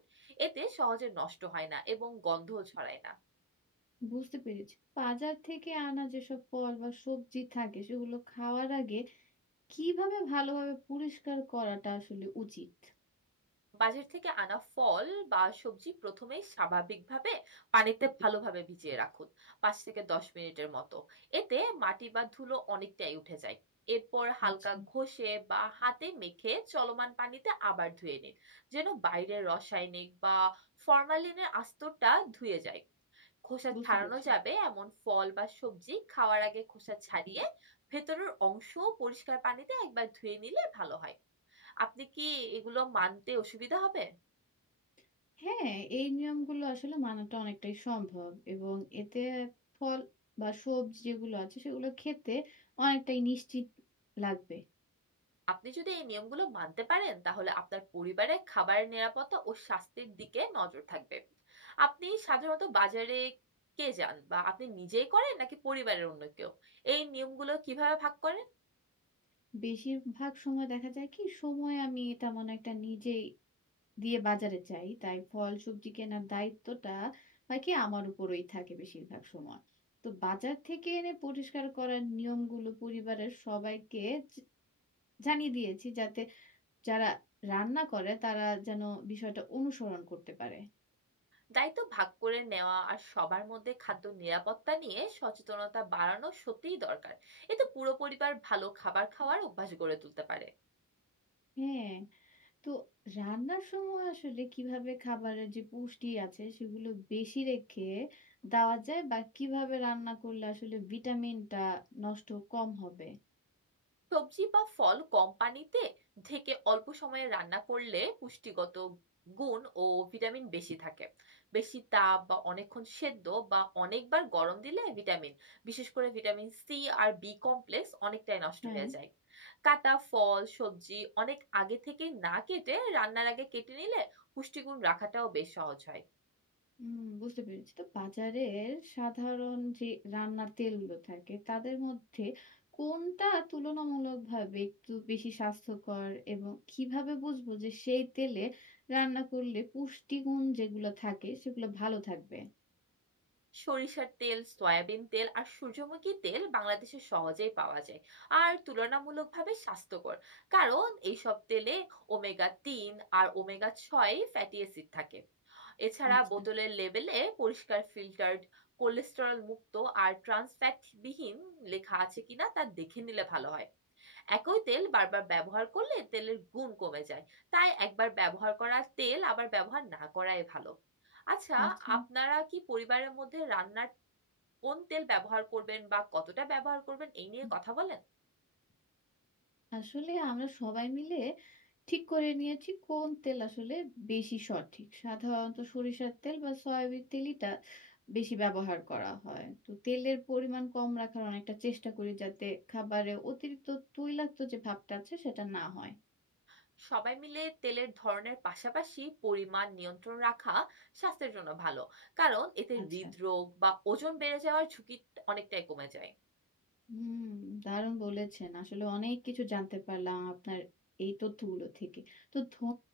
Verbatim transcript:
এতে সহজে নষ্ট হয় না এবং গন্ধও ছড়ায় না। বুঝতে পেরেছি। বাজার থেকে আনা যেসব ফল বা সবজি থাকে সেগুলো খাওয়ার আগে কিভাবে ভালোভাবে পরিষ্কার করাটা আসলে উচিত? বাজার থেকে আনা ফল বা সবজি প্রথমেই স্বাভাবিকভাবে পানিতে ভালোভাবে ভিজিয়ে রাখুন, পাঁচ থেকে দশ মিনিটের মতো। এতে মাটি বা ধুলো অনেকটাই উঠে যায়। এরপর হালকা আচ্ছা। ঘষে বা হাতে মেখে চলমান পানিতে আবার ধুয়ে নিন, যেন বাইরের রাসায়নিক বা ফরমালিনের আস্তরটা ধুয়ে যায়। খোসা বুঝতে ছাড়ানো পেরেছি। যাবে এমন ফল বা সবজি খাওয়ার আগে খোসা ছাড়িয়ে ভেতরের অংশ পরিষ্কার পানিতে একবার ধুয়ে নিলে ভালো হয়। আপনি কি এগুলো মানতে অসুবিধা হবে? হ্যাঁ, এই নিয়মগুলো আসলে মানাটা অনেকটাই সম্ভব এবং এতে ফল বা সবজি যেগুলো আছে সেগুলো খেতে অনেকটাই নিশ্চিত লাগবে। আপনি যদি এই নিয়মগুলো মানতে পারেন, তাহলে আপনার পরিবারে খাবারের নিরাপত্তা ও স্বাস্থ্যের দিকে নজর থাকবে। আপনি সাধারণত বাজারে কে যান, বা আপনি নিজেই করেন নাকি পরিবারের অন্য কেউ? এই নিয়মগুলো কিভাবে ভাগ করেন? বেশিরভাগ সময় দেখা যায় কি সময় আমি তেমন একটা নিজেই দিয়ে বাজারে যাই। তাই ফল সবজি কেনার দায়িত্বটা হয় কি আমার উপরেই থাকে বেশিরভাগ সময়। তো বাজার থেকে এনে পরিষ্কার করার নিয়মগুলো পরিবারের সবাইকে জ জানিয়ে দিয়েছি যাতে যারা রান্না করে তারা যেন বিষয়টা অনুসরণ করতে পারে। দায়িত্ব ভাগ করে নেওয়া আর সবার মধ্যে খাদ্য নিরাপত্তা নিয়ে সচেতনতা বাড়ানো সত্যিই দরকার। এতে পুরো পরিবার ভালো খাবার খাওয়ার অভ্যাস গড়ে তুলতে পারে। হ্যাঁ, তো রান্নার সময় আসলে কিভাবে খাবারের যে পুষ্টি আছে সেগুলো বেশি রেখে দেওয়া যায় বা কিভাবে রান্না করলে আসলে ভিটামিনটা নষ্ট কম হবে? সবজি বা ফল কম পানিতে ঢেকে অল্প সময়ে রান্না করলে পুষ্টিগত গুণ ও ভিটামিন বেশি থাকে। বেশি তাপ বা অনেকক্ষণ সেদ্ধ বা অনেকবার গরম দিলে ভিটামিন, বিশেষ করে ভিটামিন সি আর বি কমপ্লেক্স অনেকটাই নষ্ট হ্যাঁ। হয়ে যায়। কাটা ফল সবজি অনেক আগে থেকে না কেটে রান্নার আগে কেটে নিলে পুষ্টিগুণ রাখাটাও বেশ সহজ হয়। হুম, বুঝতে পেরেছি। তো বাজারের সাধারণ যে রান্নার তেলগুলো থাকে তাদের মধ্যে কোনটা তুলনামূলকভাবে একটু বেশি স্বাস্থ্যকর এবং কিভাবে বুঝবো যে সেই তেলে রান্না করলে পুষ্টিগুণ যেগুলো থাকে সেগুলো ভালো থাকবে? সরিষার তেল, সয়াবিন তেল আর সূর্যমুখী তেল বাংলাদেশে সহজেই পাওয়া যায় আর তুলনামূলকভাবে স্বাস্থ্যকর। কারণ এইসব তেলে ওমেগা তিন আর ওমেগা ছয় ফ্যাটি অ্যাসিড থাকে। এছাড়া আচ্ছা। বোতলের লেবেলে পরিষ্কার ফিল্টার্ড, কোলেস্টেরল মুক্ত আর ট্রান্স ফ্যাট বিহীন লেখা আছে কিনা তা দেখে নিলে ভালো হয়। একই তেল বারবার ব্যবহার করলে তেলের গুণ কমে যায়। তাই একবার ব্যবহার করা তেল আবার ব্যবহার না করাই ভালো। আচ্ছা, আচ্ছা। আপনারা কি পরিবারের মধ্যে রান্নার কোন তেল ব্যবহার করবেন বা কতটা ব্যবহার করবেন এই নিয়ে কথা বলেন? আসলে আমরা সবাই মিলে ঠিক করে নিয়েছি কোন তেল আসলে বেশি সঠিক। সাধারণত সরিষার তেল বা সয়াবিন তেলইটা বেশি ব্যবহার করা হয়। তো তেলের পরিমাণ কম রাখার অনেকটা চেষ্টা করি যাতে খাবারে অতিরিক্ত তৈলাক্ত যে ভাবটা আছে সেটা না হয়। সবাই মিলে তেলের ধরনের পাশাপাশি পরিমাণ নিয়ন্ত্রণ রাখা স্বাস্থ্যের জন্য ভালো। কারণ এতে আচ্ছা। হৃদরোগ বা ওজন বেড়ে যাওয়ার ঝুঁকি অনেকটাই কমে যায়। হুম, দারুণ বলেছেন। আসলে অনেক কিছু জানতে পারলাম আপনার এই তথ্যগুলো থেকে। তো ধ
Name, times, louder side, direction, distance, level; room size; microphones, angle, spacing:
voice 1, 0.4-3.1 13.8-19.1 19.4-23.5 23.9-30.6 30.9-32.8 33.4-36.6 37.1-37.5 37.9-41.1 41.6-44.1 55.5-61.2 61.5-63.3 63.8-66.5 66.8-68.5 91.5-100.5 114.1-115.9 116.2-118.9 119.3-120.9 121.5-129.1 129.3-134.1 134.4-136.0 153.5-164.7 164.9-165.2 165.5-168.4 168.8-173.7 174.0-177.2 177.5-180.7 181.3-183.9 184.6-188.0 206.8-210.7 211.0-215.0 215.3-216.1, right 3 dB, 35° right, 0.6 m, -34 dB
voice 2, 4.0-4.6 5.0-9.2 9.7-12.9 24.4-24.9 33.7-34.1 45.4-49.5 49.8-50.0 50.4-53.6 54.2-54.6 69.5-73.3 74.0-79.6 80.0-84.4 85.2-86.5 86.8-87.2 87.4-90.7 101.6-113.2 128.6-128.9 136.8-152.5 166.1-166.5 181.6-182.0 187.4-187.5 189.7-205.9 212.8-213.1 216.9-220.6 221.0-222.7, left 1 dB, 20° left, 1.1 m, -37 dB
3.8 x 2.2 x 3.3 m
wide cardioid pair, 45°, 34 cm